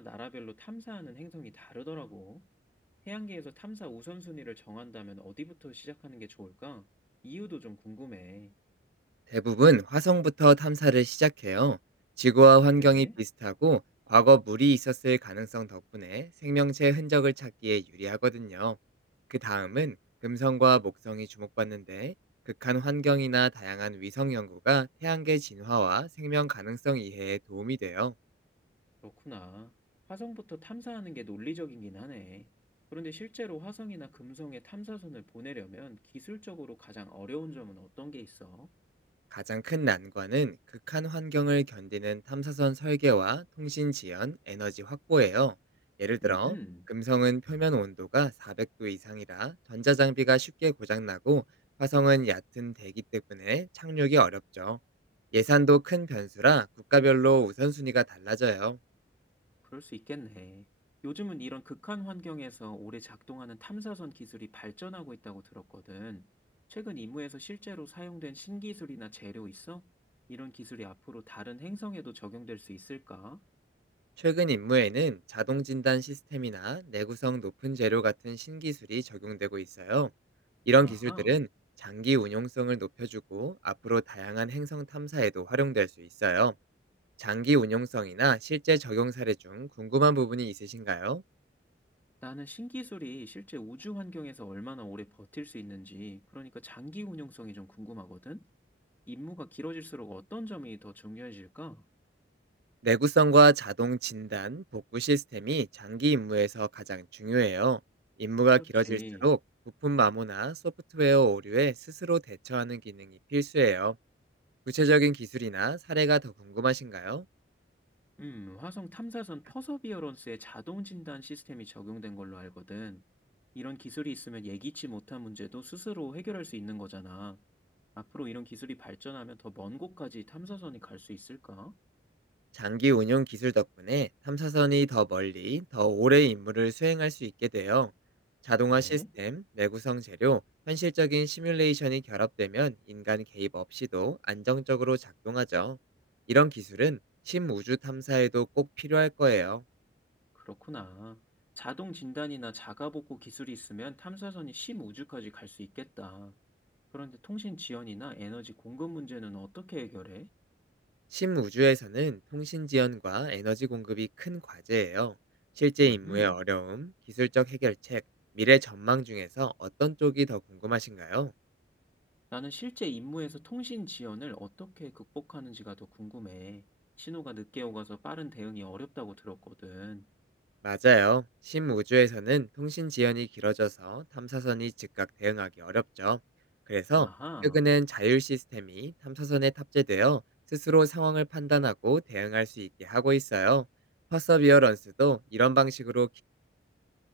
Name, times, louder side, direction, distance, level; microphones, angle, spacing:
voice 1, 0.0-2.4 3.1-6.9 7.2-8.5 12.8-13.1 29.0-29.7 30.1-32.5 32.9-38.7 46.2-46.9 59.7-60.7 61.0-66.3 66.7-69.9 70.3-73.4 80.8-81.4 92.2-98.5 99.1-101.9 108.6-109.3 118.2-123.0 123.5-127.4 128.0-131.8 138.7-139.1 150.3-151.2 151.6-156.3 156.9-160.3 165.8-166.4 172.3-176.6 177.0-180.1 187.0-187.6, equal, 10° left, 2.8 m, -42 dB
voice 2, 9.3-11.8 12.2-13.1 13.4-13.8 14.1-18.8 19.4-19.9 20.2-22.1 22.6-28.1 39.3-40.6 40.9-45.5 46.0-46.5 46.9-51.4 51.8-54.8 55.3-58.8 74.2-80.1 80.7-81.5 81.8-86.5 87.2-91.2 102.8-107.8 108.2-109.4 109.8-110.6 110.9-111.7 112.0-113.9 114.7-117.2 132.5-137.9 138.5-140.4 140.7-145.8 146.3-147.0 147.3-149.6 161.1-165.1 165.6-166.9 167.2-168.0 168.4-171.3 180.6-186.2 186.7-187.1 187.4-190.2 190.5-193.6 194.1-196.2, right 3 dB, 65° right, 0.7 m, -26 dB
head